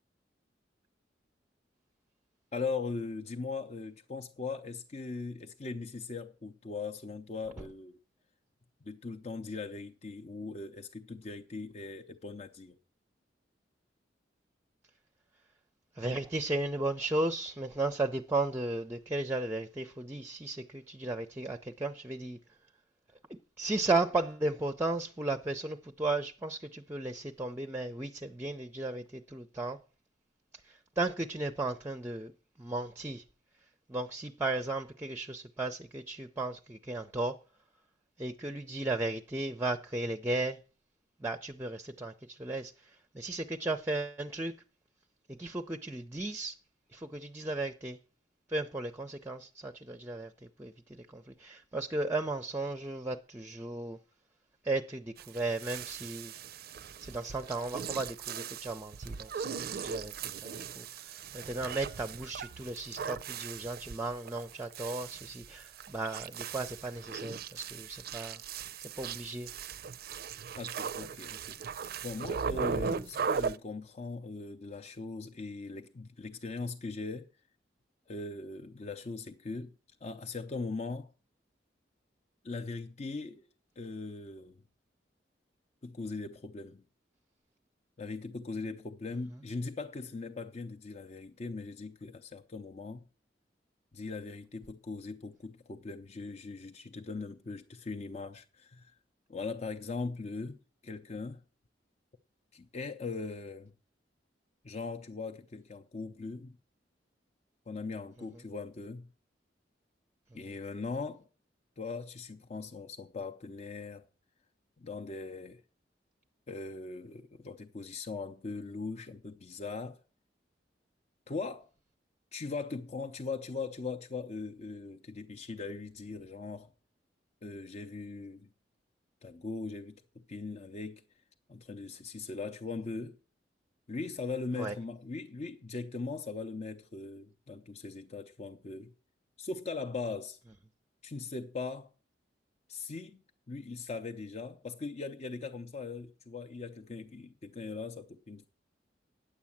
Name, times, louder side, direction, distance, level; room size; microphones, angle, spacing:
voice 1, 2.5-7.9 8.8-12.8 70.6-77.3 78.1-79.7 80.0-81.1 82.4-83.4 83.8-84.5 85.8-86.8 88.0-93.1 93.9-99.0 99.3-100.6 100.8-101.4 102.5-103.7 104.6-106.6 107.7-109.1 110.3-111.3 111.8-114.1 114.8-115.6 116.5-120.0 121.3-121.7 122.3-126.7 127.4-128.5 129.2-131.0 131.5-133.2 133.9-138.9 139.4-140.4 141.0-141.9 142.7-148.4, left 4 dB, 40° left, 0.6 m, -40 dB
voice 2, 16.0-22.4 23.3-29.8 31.0-32.3 32.6-33.2 33.9-37.4 38.2-40.6 41.2-42.7 43.1-44.5 45.4-46.6 46.9-48.0 48.5-50.3 50.6-54.0 54.6-56.4 57.0-68.4 68.8-69.5 134.6-134.7, right 2 dB, 15° right, 0.6 m, -35 dB
sound 1, 55.2-73.6, right 6 dB, 60° right, 0.5 m, -39 dB
9.8 x 7.5 x 7.2 m
head